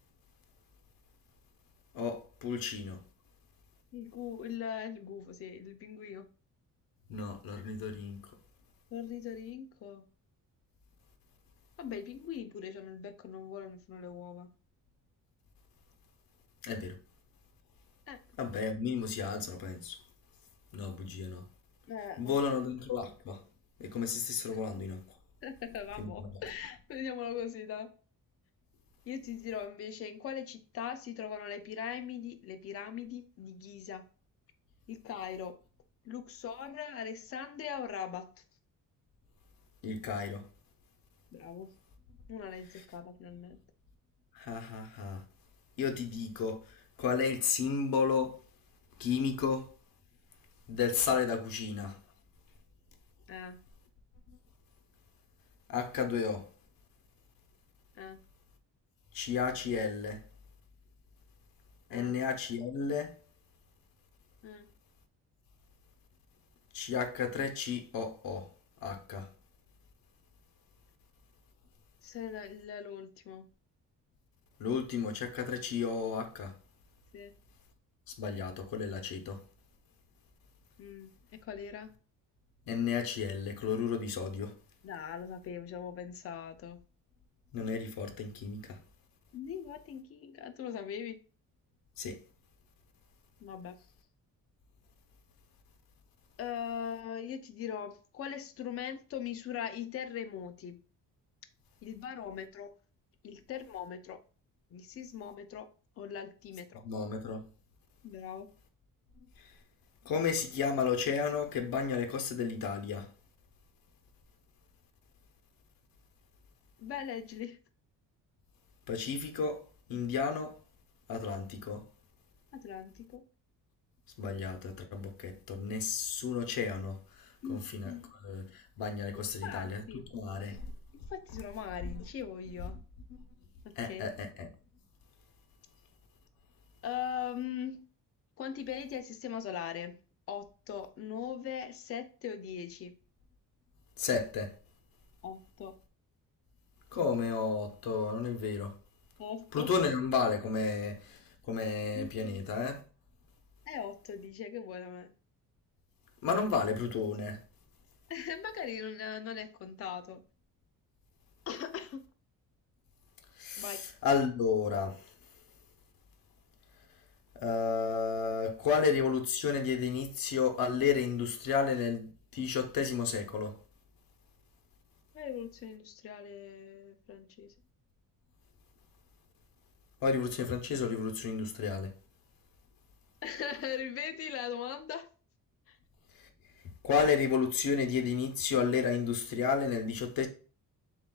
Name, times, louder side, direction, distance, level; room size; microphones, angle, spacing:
voice 1, 1.9-3.0 7.1-8.3 16.6-17.0 18.4-20.0 20.7-21.4 22.2-23.4 23.8-25.1 26.0-26.4 39.8-40.4 42.7-42.8 44.3-45.2 45.8-48.4 49.0-49.7 50.7-52.0 55.7-56.5 59.1-60.2 61.9-63.2 66.7-68.5 68.8-69.3 74.6-76.5 78.2-79.4 82.7-84.5 87.5-88.8 92.0-92.2 106.8-107.4 109.4-109.5 110.0-113.1 118.9-119.6 119.9-120.6 121.1-121.8 124.2-129.8 130.1-130.7 133.8-134.5 144.0-144.5 146.9-148.8 149.5-152.8 156.2-157.4 163.4-165.1 167.3-173.6 180.0-181.9 186.2-186.3 186.8-190.3, left 6 dB, 70° left, 0.8 m, -32 dB
voice 2, 3.9-6.3 8.9-10.0 11.8-14.5 18.1-18.2 21.9-22.4 24.5-24.6 25.4-27.9 29.1-34.0 34.9-35.6 36.0-38.3 41.3-41.7 42.3-43.6 53.3-53.6 57.9-58.2 61.9-62.2 64.4-64.7 72.0-73.5 77.1-77.3 80.8-81.9 84.8-86.9 89.3-91.2 93.4-93.7 96.4-100.8 101.8-102.7 103.2-104.2 104.7-105.7 106.0-106.8 108.0-108.5 116.8-117.6 122.5-123.2 127.4-128.1 129.2-130.1 130.4-130.6 130.9-132.8 133.6-134.0 136.8-137.9 138.4-140.0 140.3-142.9 145.2-145.7 149.2-149.8 151.9-152.4 153.7-155.1 158.1-160.2 161.5-162.1 163.6-163.8 175.1-177.5 183.2-185.1 185.7-185.8, left 8 dB, 40° left, 0.4 m, -41 dB
7.2 x 2.4 x 2.3 m
cardioid pair, 150°, 36 cm